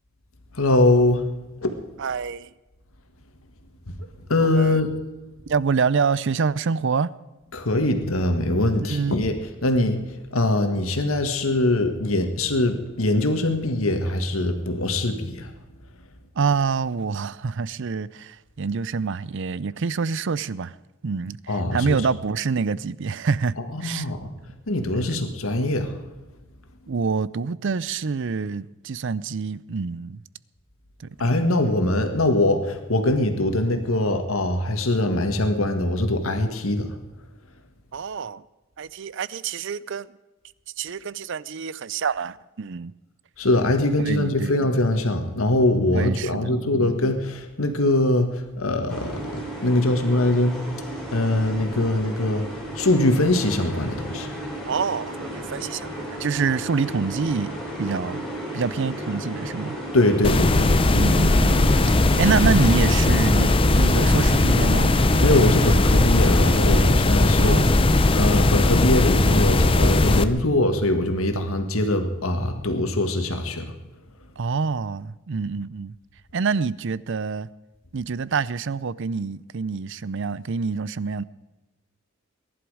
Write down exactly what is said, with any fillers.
Hello，嗨，我们嗯，要不聊聊学校生活？可以的，没问嗯，题。那你啊、呃你现在是研是研究生毕业还是博士毕业？啊，我是研究生吧，也也可以说是硕士吧。嗯，哦，还没有到硕士。博士那个级别。哦，那你读的是什么专业啊？我读的是计算机。嗯，对的。哎，那我们那我我跟你读的那个哦还是蛮相关的，我是读 I T 的。哦，I T，I T 其实跟其实跟计算机很像啊。嗯，是的，I T 跟计对算机非常对对非常像。然后我对，主是的。要是做的跟那个呃那个叫什么来着？呃，那个那个数据分析相关的东西。哦，数据分析相关。就是数理统计比较比较偏统计的是吗？对对对，哎，那那你也是读的硕士毕业吗？因为我是本科毕业的，然后我现在是呃本科毕业已经有呃有工作，所以我就没打算接着啊、读硕士下去了。哦，嗯嗯嗯。哎，那你觉得你觉得大学生活给你给你什么样，给你一种什么样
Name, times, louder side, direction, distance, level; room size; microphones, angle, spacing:
voice 1, 0.6-1.2 1.6-1.7 4.3-4.9 7.5-9.4 9.6-10.0 10.3-15.5 21.5-22.0 23.7-24.3 24.7-25.9 31.2-36.9 43.4-50.6 51.1-52.4 52.8-54.3 59.9-61.0 65.2-67.8 68.1-73.7, left 1 dB, 75° left, 1.8 m, -22 dB
voice 2, 2.0-2.5 4.4-4.8 5.5-7.1 8.9-9.3 16.4-20.8 21.0-24.1 24.9-25.2 26.9-30.2 37.9-38.4 38.8-40.1 40.8-42.9 44.1-44.5 45.9-46.9 54.7-57.5 57.8-58.3 58.5-59.8 60.9-61.7 62.2-65.0 67.4-67.7 74.4-75.9 76.3-77.5 77.9-81.2, right 5 dB, 60° right, 0.5 m, -26 dB
sound 1, 48.9-66.9, right 1 dB, ahead, 4.6 m, -34 dB
sound 2, 60.2-70.2, left 2 dB, 25° left, 0.7 m, -18 dB
21.5 x 11.0 x 4.9 m
head